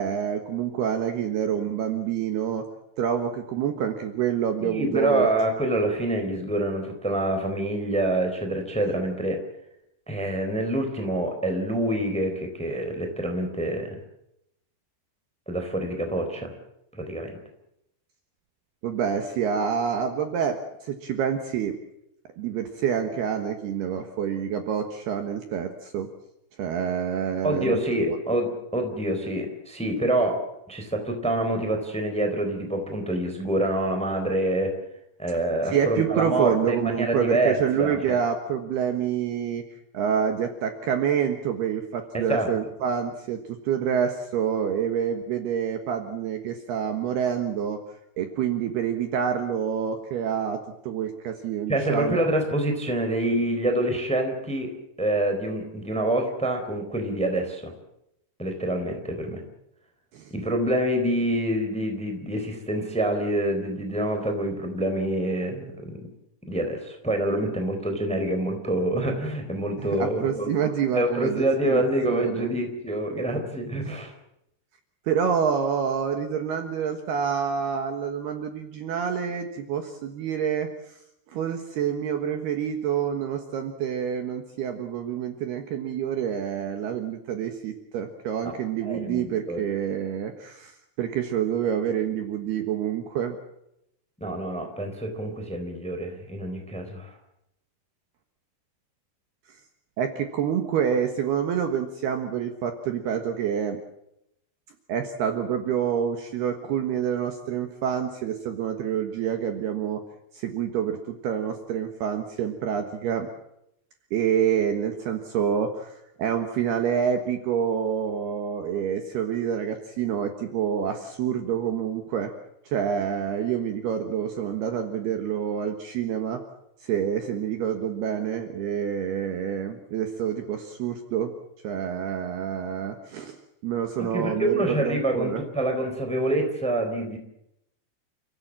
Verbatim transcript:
Eh, comunque Anakin era un bambino, trovo che comunque anche quello abbia Sì, però avuto... a quello alla fine gli sgorano tutta la famiglia, eccetera, eccetera, mentre eh, nell'ultimo è lui che, che- che letteralmente è da fuori di capoccia, praticamente. Vabbè, sia... Vabbè, se ci pensi, di per sé anche Anakin va fuori di capoccia nel terzo. Cioè, Oddio sì, insomma... o- oddio sì, sì, però ci sta tutta una motivazione dietro di tipo appunto gli sgorano la madre, eh, Sì, è più affronta la morte profondo in maniera comunque perché c'è lui diversa, che cioè, ha problemi eh, di attaccamento per il fatto della sua esatto. infanzia e tutto il resto e ve- vede Padme che sta morendo e quindi per evitarlo crea tutto quel casino, Cioè, c'è proprio la diciamo. trasposizione degli adolescenti eh, di, un- di una volta con quelli di adesso, letteralmente per me. I problemi di, di- di- di esistenziali eh, di, di- di una volta con i problemi eh, di adesso. Poi naturalmente è molto generico e molto, è molto è Approssimativa come approssimativo così come descrizione. giudizio, grazie. Però, ritornando in realtà alla domanda originale, ti posso dire forse il mio preferito, nonostante non sia probabilmente neanche il migliore, è La vendetta dei Sith, che ho anche in No, è il D V D migliore. perché, perché ce lo dovevo avere in D V D comunque. No, no, no, penso che comunque sia il migliore in ogni caso. È che comunque secondo me lo pensiamo per il fatto, ripeto, che è stato proprio uscito al culmine della nostra infanzia ed è stata una trilogia che abbiamo seguito per tutta la nostra infanzia in pratica e nel senso è un finale epico e se lo vedi da ragazzino è tipo assurdo comunque. Cioè, io mi ricordo, sono andato a vederlo al cinema, se, se mi ricordo bene, e- ed è stato tipo assurdo. Cioè, me lo Anche sono, perché me lo uno ci ricordo arriva con ancora. tutta la consapevolezza di, di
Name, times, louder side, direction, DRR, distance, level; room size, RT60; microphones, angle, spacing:
voice 1, 0.0-2.7 3.0-5.3 18.8-21.8 22.4-26.1 26.6-27.8 28.1-28.2 35.7-39.6 39.9-47.8 48.2-52.2 60.1-60.3 69.8-71.8 72.1-72.5 73.9-74.0 75.0-81.0 81.3-93.4 100.0-103.8 104.9-110.0 110.3-113.3 114.1-122.3 122.7-126.4 126.8-131.3 131.6-133.4 133.6-135.4, right 8 dB, 65° right, 6 dB, 3.0 m, -27 dB
voice 2, 4.6-9.4 10.1-13.9 15.5-16.5 16.9-17.4 27.4-30.4 30.7-34.7 35.2-38.2 42.1-42.6 51.7-54.7 55.0-57.7 58.4-59.4 60.3-66.1 66.5-70.6 70.9-74.1 88.4-88.5 88.8-89.6 94.2-97.2 134.0-137.2, right 1 dB, ahead, 5 dB, 2.8 m, -26 dB
29.0 x 16.5 x 7.5 m, 0.81 s
omnidirectional pair, 5.8 m